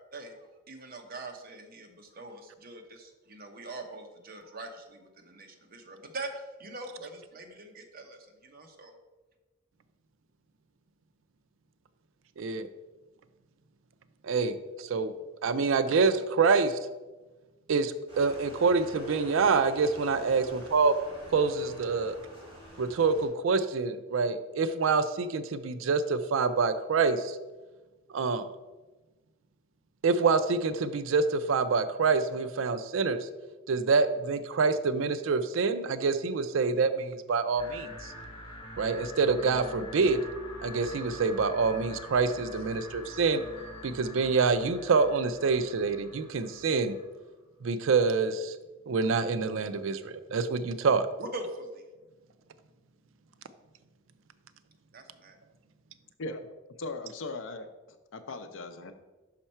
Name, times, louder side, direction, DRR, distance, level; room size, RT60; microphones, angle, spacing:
voice 1, 0.1-8.9 51.2-51.8 54.9-55.4, right 2 dB, 45° right, 3 dB, 0.9 m, -43 dB
voice 2, 12.4-12.7 14.2-15.1 15.4-16.8 17.7-20.9 21.3-22.2 22.8-27.4 28.1-28.5 30.0-33.3 33.7-38.1 38.8-40.2 40.6-43.4 43.8-47.0 47.6-48.5 48.9-51.1, right 4 dB, 65° right, 12 dB, 0.4 m, -26 dB
sound 1, 18.1-23.3, equal, 25° right, 2.3 m, -48 dB
sound 2, 37.6-47.1, left 1 dB, 25° left, 1.1 m, -45 dB
voice 3, 56.8-57.7 58.1-58.9, left 2 dB, 65° left, 8 dB, 0.6 m, -38 dB
5.8 x 5.5 x 4.3 m, 1.2 s
head